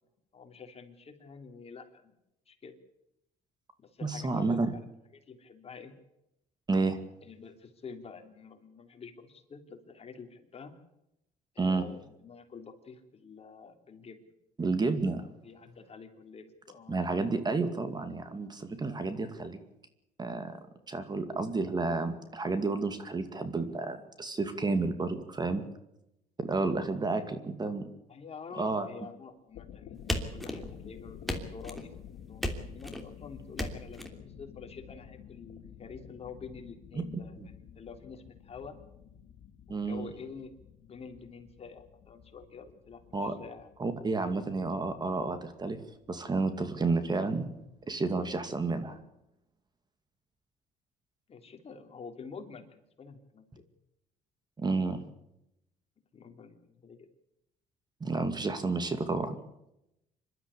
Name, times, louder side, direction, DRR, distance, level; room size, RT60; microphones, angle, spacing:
voice 1, 0.3-2.1 2.5-2.7 3.9-4.8 5.3-5.9 7.2-10.7 11.5-14.2 15.4-17.0 28.1-30.0 30.3-38.7 39.7-40.5 40.8-43.7 51.3-53.6 56.1-57.1, left 5 dB, 35° left, 6 dB, 3.1 m, -48 dB
voice 2, 4.0-4.7 6.7-7.0 11.6-11.8 14.6-15.3 16.9-19.6 20.2-20.6 20.9-25.6 26.4-27.9 28.5-28.9 37.0-37.1 37.4-37.5 39.7-40.1 43.1-43.4 43.8-45.8 46.1-47.5 47.9-49.0 54.6-55.0 58.0-59.4, right 3 dB, 25° right, 9 dB, 2.3 m, -31 dB
sound 1, 29.4-49.0, left 9 dB, 70° left, 2.2 m, -52 dB
sound 2, 30.1-30.9 31.3-31.9 32.4-33.0 33.6-34.1, left 1 dB, ahead, 3.0 m, -35 dB
25.5 x 12.5 x 8.4 m, 0.84 s
cardioid pair, 110°, 17 cm